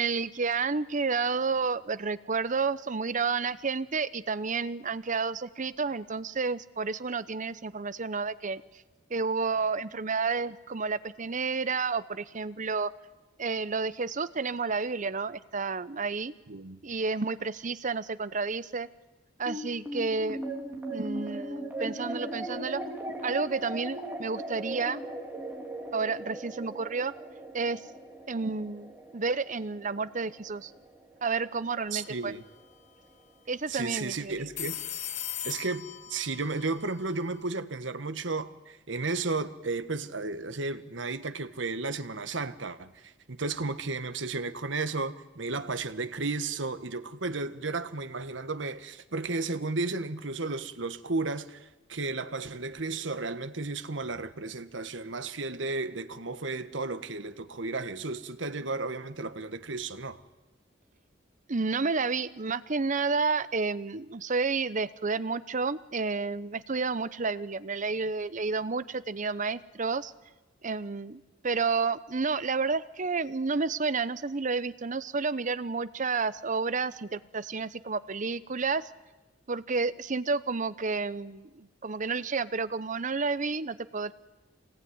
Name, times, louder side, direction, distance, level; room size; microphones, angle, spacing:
voice 1, 0.0-8.6 9.1-12.9 13.4-16.3 16.8-18.9 19.4-20.6 20.9-22.8 23.2-25.0 25.9-27.1 27.5-27.8 28.3-30.7 31.2-32.3 33.5-34.3 61.5-70.1 70.6-78.9 79.5-84.1, right 4 dB, 40° right, 0.8 m, -30 dB
voice 2, 16.5-16.8 31.9-32.4 33.7-34.8 35.4-60.2, right 3 dB, 70° right, 1.4 m, -33 dB
sound 1, 19.5-32.1, right 1 dB, 10° right, 3.8 m, -39 dB
sound 2, 31.9-32.2 32.4-32.5 34.3-37.5, left 11 dB, 40° left, 1.0 m, -39 dB
27.0 x 19.0 x 9.5 m
head